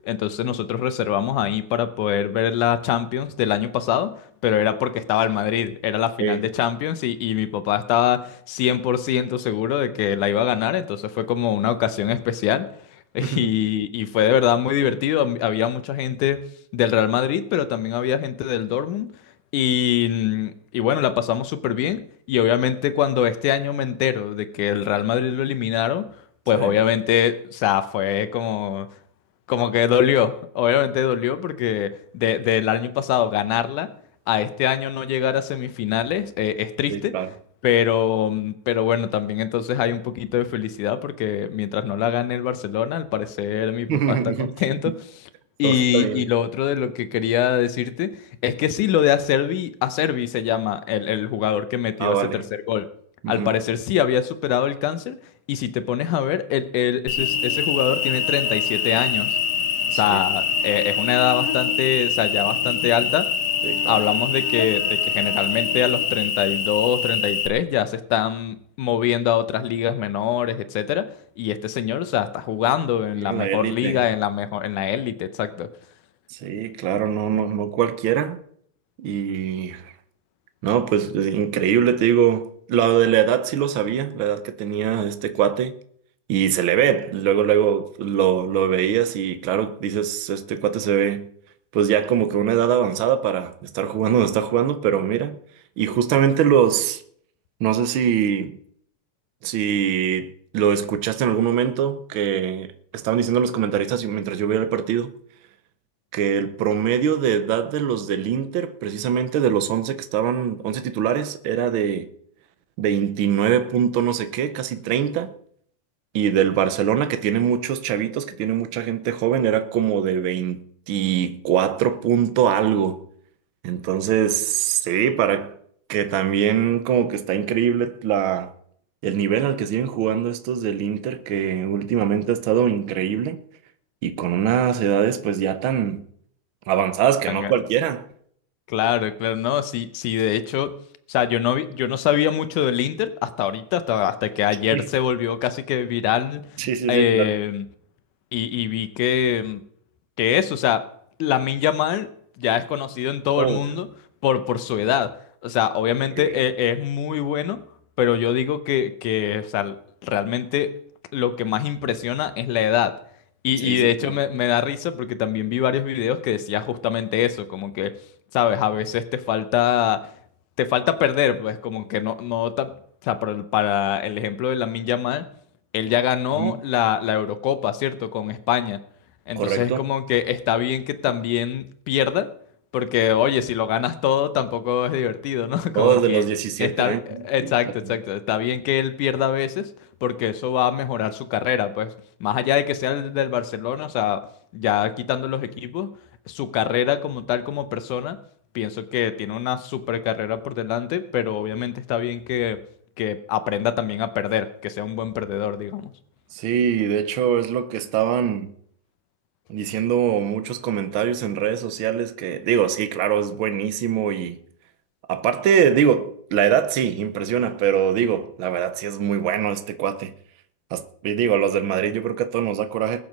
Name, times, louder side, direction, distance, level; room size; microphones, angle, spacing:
voice 1, 0.0-4.1 4.4-12.7 13.1-16.4 16.7-19.1 19.5-22.0 22.3-26.1 26.5-28.9 29.5-33.9 34.3-37.1 37.6-44.9 45.6-52.9 53.3-55.2 55.5-59.4 59.9-63.3 63.7-71.1 71.4-75.7 137.3-137.5 138.7-140.7 141.1-146.5 146.9-147.6 148.3-149.6 150.2-150.8 151.2-152.1 152.4-153.9 154.2-155.1 155.4-157.6 158.0-159.8 160.0-160.7 161.1-162.9 163.4-168.0 168.3-170.0 170.6-172.7 173.0-175.3 175.7-178.8 179.3-182.3 182.7-186.2 186.6-189.7 190.0-191.9 192.2-194.2 194.5-195.9 196.3-198.2 198.6-202.6 203.0-205.9, left 10 dB, 85° left, 2.3 m, -23 dB
voice 2, 13.2-13.5 26.6-26.7 36.9-37.3 43.9-44.5 45.6-46.3 52.0-52.4 53.2-53.5 60.1-60.2 63.6-64.0 73.2-74.0 76.3-78.4 79.0-79.9 80.6-85.7 86.3-91.3 91.7-95.4 95.8-97.0 97.6-98.6 99.4-105.1 106.1-112.1 112.8-115.3 116.1-123.0 123.6-125.5 125.9-128.5 129.0-133.4 134.0-136.0 136.7-138.0 144.7-144.9 146.6-147.3 153.4-153.6 156.2-156.4 163.6-164.1 176.4-176.5 179.4-179.8 185.7-187.0 187.4-187.5 206.3-208.5 209.5-214.4 215.1-220.1 220.7-223.0, right 9 dB, 85° right, 1.1 m, -22 dB
Cricket, 57.1-67.5, left 7 dB, 65° left, 1.8 m, -24 dB
21.0 x 7.1 x 5.3 m
omnidirectional pair, 3.5 m